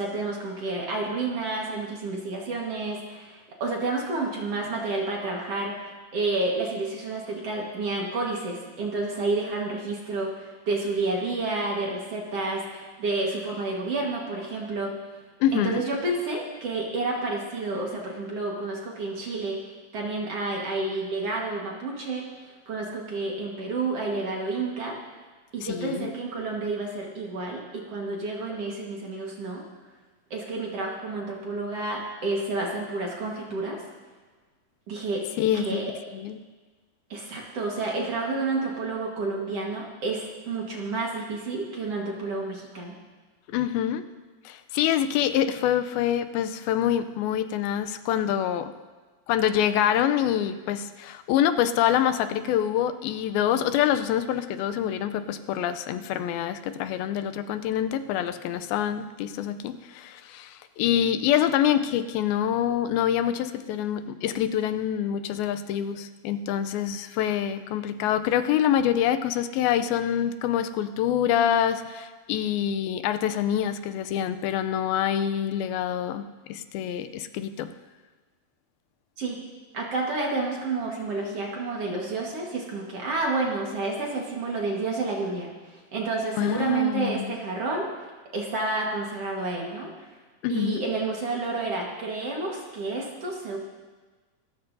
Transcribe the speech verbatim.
Tenemos como que hay ruinas, hay muchas investigaciones, o sea, tenemos como mucho más material para trabajar. Eh, la civilización azteca tenían códices, entonces ahí dejan registro de su día a día, de recetas, de su forma de gobierno, por ejemplo. Uh-huh. Entonces yo pensé que era parecido, o sea, por ejemplo, conozco que en Chile también hay, hay legado mapuche, conozco que en Perú hay legado inca, y sí. Yo pensé que en Colombia iba a ser igual, y cuando llego y me dicen mis amigos no, es que mi trabajo como antropóloga eh, se basa en puras conjeturas. Dije, sí, dije, exacto, o sea, el trabajo de un antropólogo colombiano es mucho más difícil que un antropólogo mexicano. Uh-huh. Sí, es que fue, fue, pues, fue muy, muy tenaz cuando, cuando llegaron y pues, uno, pues toda la masacre que hubo, y dos, otra de las razones por las que todos se murieron fue pues por las enfermedades que trajeron del otro continente para los que no estaban listos aquí. Y, y eso también, que, que no, no había mucha escritura en, escritura en muchas de las tribus, entonces fue complicado. Creo que la mayoría de cosas que hay son como esculturas y artesanías que se hacían, pero no hay legado este, escrito. Sí, acá todavía tenemos como simbología como de los dioses, y es como que, ah, bueno, o sea, este es el símbolo del dios de la lluvia, entonces seguramente ah. este jarrón estaba consagrado a él, ¿no? Y en el Museo del Oro era, creemos que esto se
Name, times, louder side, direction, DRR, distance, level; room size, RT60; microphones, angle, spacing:
voice 1, 0.0-5.9 6.1-15.0 15.5-19.6 19.9-22.3 22.7-25.0 25.5-29.6 30.3-33.8 34.9-35.2 35.5-35.9 37.1-42.9 79.2-79.4 79.7-87.9 88.3-90.1 90.5-93.6, right 3 dB, 50° right, -2 dB, 2.1 m, -30 dB
voice 2, 15.4-15.8 25.6-26.1 35.4-35.8 36.1-36.4 43.5-44.0 44.5-48.7 49.3-76.2 76.5-77.7 86.4-87.3 90.4-90.8, left 10 dB, 90° left, 10 dB, 2.5 m, -26 dB
26.0 x 13.0 x 2.7 m, 1.3 s
omnidirectional pair, 4.2 m